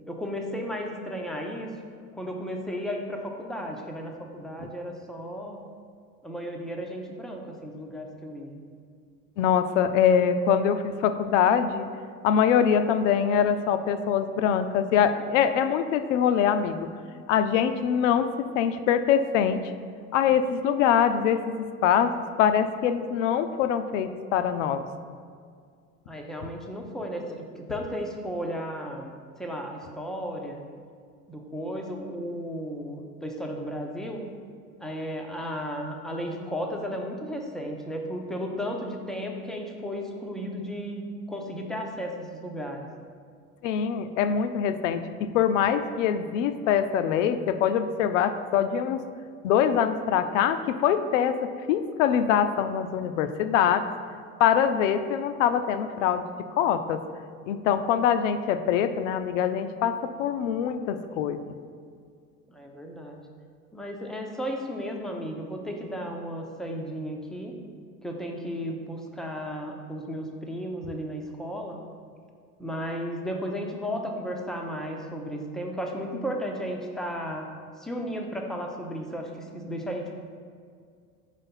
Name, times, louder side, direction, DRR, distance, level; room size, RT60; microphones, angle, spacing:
voice 1, 0.1-1.7 2.1-5.6 6.2-8.6 26.1-29.1 29.4-30.6 31.3-34.2 34.8-42.9 62.5-63.2 63.7-67.5 68.0-71.8 72.6-77.5 77.8-80.1, equal, ahead, 1 dB, 0.4 m, -34 dB
voice 2, 9.4-11.9 12.2-16.9 17.3-18.3 18.6-19.6 20.1-21.5 21.8-22.1 22.4-24.8 43.6-49.0 49.4-53.8 54.4-56.2 56.5-57.0 57.5-61.4, left 8 dB, 55° left, 10 dB, 0.5 m, -24 dB
5.1 x 4.1 x 5.6 m, 2.1 s
figure-of-eight pair, 75°, 45 cm